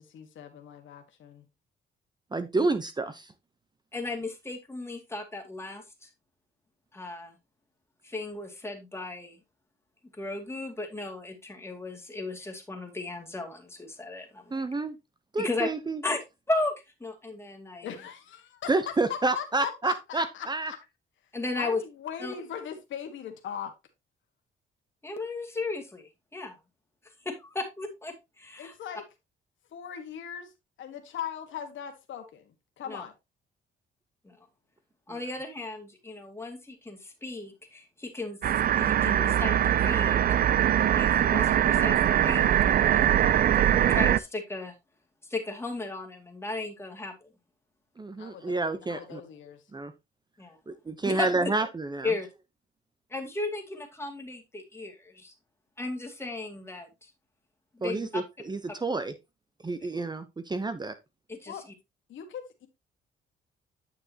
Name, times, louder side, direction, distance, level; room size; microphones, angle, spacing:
voice 1, 0.0-1.4 17.8-18.7 19.1-20.8 21.5-23.7 28.6-29.0 29.7-30.5 30.8-33.1 48.1-49.6 61.5-61.6 62.1-62.7, left 8 dB, 75° left, 1.6 m, -39 dB
voice 2, 2.3-3.3 14.5-15.0 15.3-16.0 18.7-20.7 35.1-35.2 48.0-49.2 49.7-49.9 50.7-52.1 57.8-59.1 59.6-60.9, right 3 dB, 20° right, 0.8 m, -29 dB
voice 3, 3.9-6.1 6.9-7.4 8.0-9.4 10.2-14.6 15.4-15.7 16.0-16.2 16.5-16.7 17.0-17.9 21.3-21.8 22.2-22.3 25.0-26.6 27.2-28.7 32.9-33.0 34.2-34.4 35.1-38.4 38.8-40.3 40.9-44.7 45.3-47.1 50.4-50.6 51.0-51.5 52.0-52.3 53.1-55.3 55.8-57.1 57.7-58.2 61.3-61.5, left 2 dB, 10° left, 2.4 m, -35 dB
sound 1, 38.4-44.2, right 11 dB, 50° right, 0.4 m, -22 dB
8.9 x 6.5 x 2.9 m
cardioid pair, 90°, 20 cm